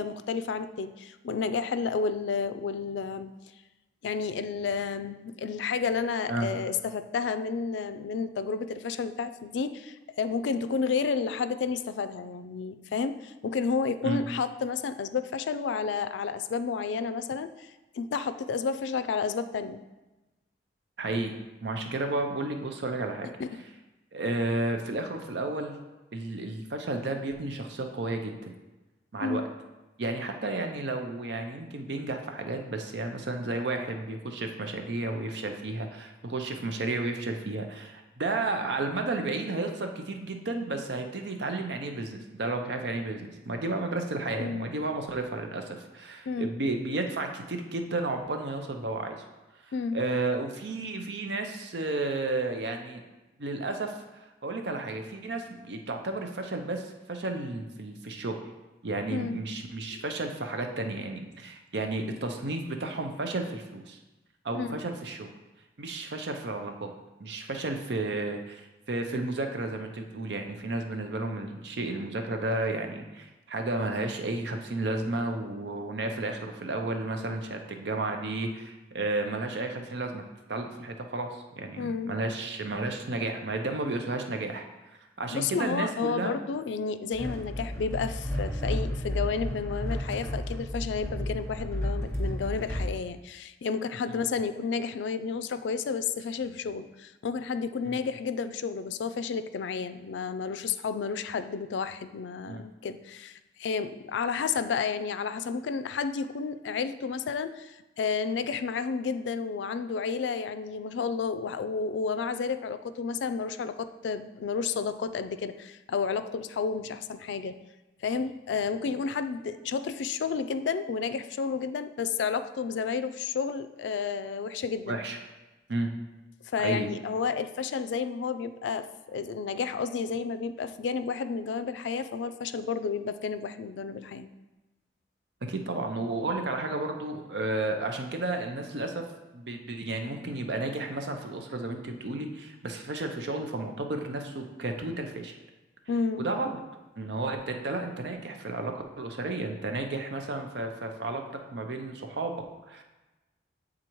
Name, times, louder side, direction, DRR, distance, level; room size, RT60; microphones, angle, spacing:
voice 1, 0.0-3.3 4.0-17.7 18.0-19.8 23.4-23.6 29.2-29.4 44.4-44.7 46.3-46.5 49.7-50.0 59.1-59.4 59.9-60.0 64.5-64.8 81.8-82.2 85.3-117.6 118.0-125.0 126.5-134.3 145.9-146.3, left 5 dB, 85° left, 11 dB, 0.3 m, -31 dB
voice 2, 21.0-21.3 21.6-23.3 24.1-25.7 26.1-28.5 29.1-29.4 30.0-49.2 49.9-53.0 53.4-53.9 54.4-58.4 58.8-64.0 64.4-65.3 65.8-66.9 67.2-80.2 80.5-84.6 85.2-86.3 94.1-94.2 97.9-98.0 102.4-102.6 124.9-125.2 125.7-125.9 126.6-126.9 135.4-139.0 139.3-145.3 146.2-146.6 147.0-151.2 151.5-152.4 152.7-152.8, right 2 dB, 70° right, 5 dB, 0.6 m, -32 dB
sound 1, 87.1-92.9, equal, 10° left, 1.0 m, -32 dB
8.9 x 3.7 x 3.0 m, 1.1 s
head